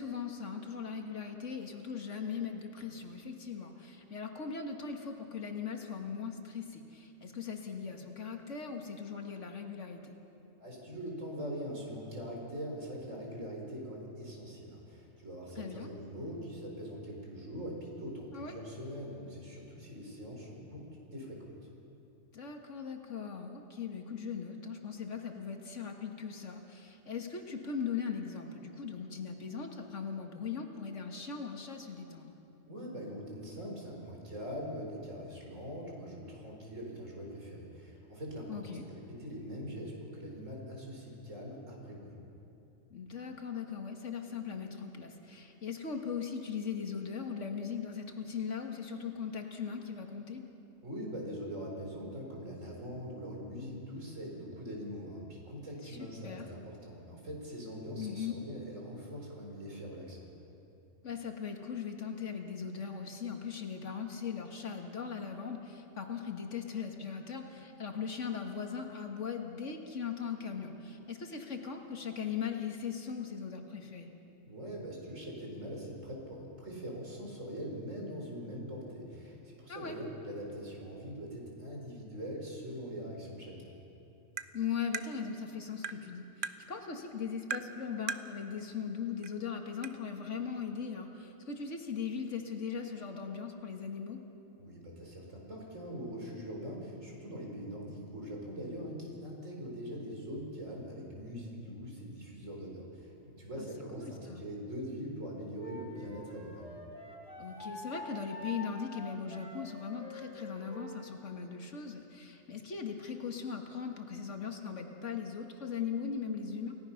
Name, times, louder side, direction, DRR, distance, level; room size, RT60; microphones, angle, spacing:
voice 1, 0.0-10.2 15.6-15.9 18.3-18.6 22.3-32.3 38.5-38.8 42.9-50.4 55.8-56.5 58.0-58.3 61.0-74.1 79.7-79.9 84.5-94.2 103.6-103.7 104.0-104.4 107.4-116.8, left 6 dB, 70° left, 3 dB, 2.0 m, -39 dB
voice 2, 10.6-20.8 21.1-21.4 32.7-38.8 39.1-42.1 50.8-60.2 74.5-83.7 94.6-106.7, equal, 85° right, -1 dB, 4.8 m, -42 dB
Tap, 84.4-84.5 84.9-85.1 85.8-86.0 86.4-86.6 87.5-87.7 88.1-88.3 89.2-89.3 89.8-89.9, right 6 dB, 50° right, 0.8 m, -37 dB
Wind instrument woodwind instrument, 105.6-111.0, left 1 dB, 5° right, 3.8 m, -46 dB
29.0 x 17.0 x 5.9 m, 2.8 s
omnidirectional pair, 1.3 m